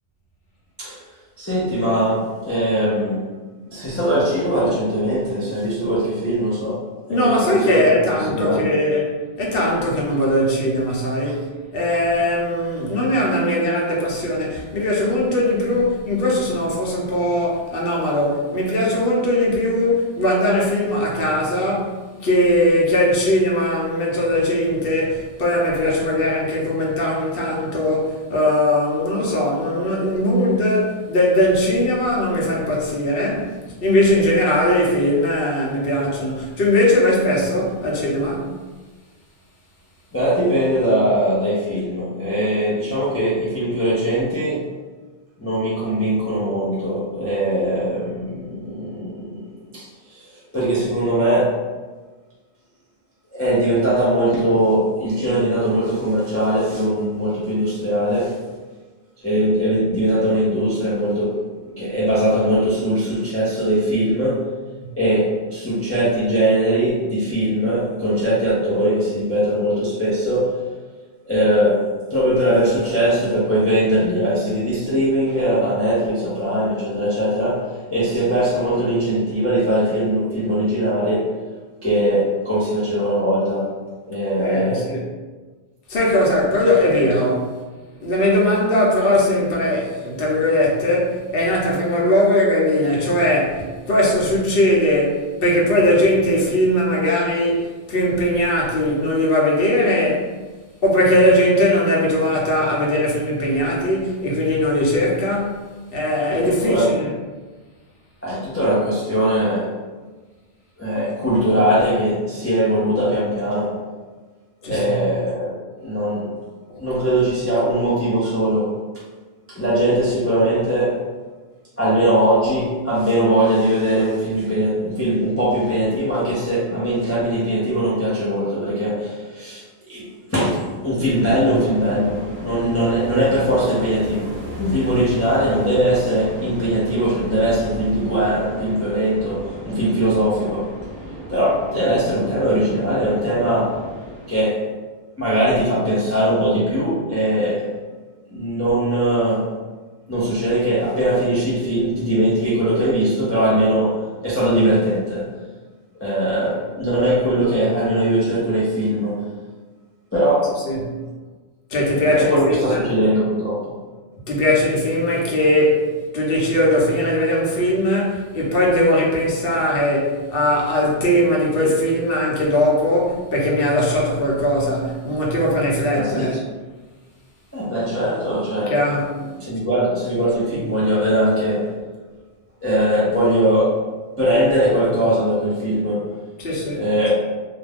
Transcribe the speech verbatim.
Senti, ma ehm, sei stato al cinema recentemente? Se hai visto qualche film, non so, hai No, ma sai qualcosa che è da tanto consigliarmi? che, è tanto che non vado al cinema, sai? Ehm, non è una mia grande passione, mi piace molto di più, in questo sono forse un po' anomalo, mi piace molto di più guardare film a casa che, che al cinema in mezzo alla gente, poi a me piace magari anche commentare ogni tanto, eh, non lo so, non- non- il mood de- del cinema non mi fa impazzire. Invece in generale i film eh, mi piacciono. Tu invece vai spesso al cinema? Beh, dipende da- dai film. Eh, diciamo che i film più recenti non mi convincono molto, ehm, perché secondo me è diventata molto, il cinema è diventato molto commerciale, più- molto più industriale, è, è diventata un'industria molto, che è basata molto sul successo dei film e su certi generi di film con certi attori che si ripetono molto spesso, eh, proprio per avere successo, per poi venderli ai siti di streaming, a Netflix, a Prime, eccetera, eccetera, e si è perso molto l'incentivo di fare film, film originali che come si faceva una volta. Eh Eh, sì. Sai cosa? Quello è vero. La mia domanda però è sempre, tra virgolette, è nata prima l'uovo e la gallina, cioè questo succede perché poi la gente i film magari più impegnati non li va a vedere o perché la gente non è abituata a vedere film impegnati e quindi non li cerca? Eh, è Guarda, difficile. è tutta una questione eh, culturale che si è evoluta pian piano. Sì, sì. Eh, non, non credo ci sia un motivo solo. La gente sicuramente, almeno oggi, ha meno voglia di vedere un film, impegna- un film un po' più impegnativo, anche se a me in termini impegnativo non piace molto, perché un film bello è un film bello, non, non è, non è per forza impegnativo. Un film originale non deve essere impegnativo, cioè non deve essere un film di guerra, un film violento, un film filosofico, però deve essere un tema originale, un tema che magari ti fa pensare un po' di più e non, non succede che appena finisci il film ti dimentichi quello che hai visto, però almeno è stato divertente. Eh, non è quello che almeno io cerco nei film, Sì, però sì. Cioè ti è piace il quello che sta film? succedendo purtroppo. Ti piace il film che tu dici io devo finire di vedere un film e poi devo ripensare a- al tema di quel film anche dopo perché mi ha lasciato qualcosa, un motivo per Eh sì, sì. riflettere. Eh beh certo, cioè, Chiaro? se mi guardo, se mi guardo il film voglio avere anche, eh, voglio prendere qualcosa da quel film. Sì, sì. Eh,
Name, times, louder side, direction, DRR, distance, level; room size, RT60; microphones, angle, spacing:
voice 1, 1.4-3.3 3.7-8.7 40.1-44.7 45.4-51.6 53.3-58.4 59.2-64.5 64.9-70.6 71.2-81.4 81.8-83.7 84.1-84.9 106.3-106.9 108.2-109.7 110.8-113.8 114.7-116.3 116.8-118.8 119.5-121.0 121.8-140.7 141.3-143.8 144.3-144.7 145.2-147.7 148.3-149.5 150.1-155.3 155.9-159.2 160.1-160.6 161.9-163.7 175.9-176.4 177.5-178.8 179.3-181.7 182.6-183.8 184.2-186.1 186.7-187.2, right 1 dB, 20° left, -9 dB, 0.4 m, -20 dB
voice 2, 7.1-11.5 11.7-38.5 84.4-85.0 85.9-87.5 88.0-100.4 100.8-107.1 114.6-115.0 116.7-116.8 160.7-161.0 161.7-162.8 164.3-176.3 178.7-179.2 186.4-186.8, left 1 dB, 65° left, -3 dB, 0.9 m, -19 dB
sound 1, 131.1-144.4, equal, 45° right, 0.8 m, -34 dB
2.4 x 2.2 x 3.3 m, 1.3 s
omnidirectional pair, 1.1 m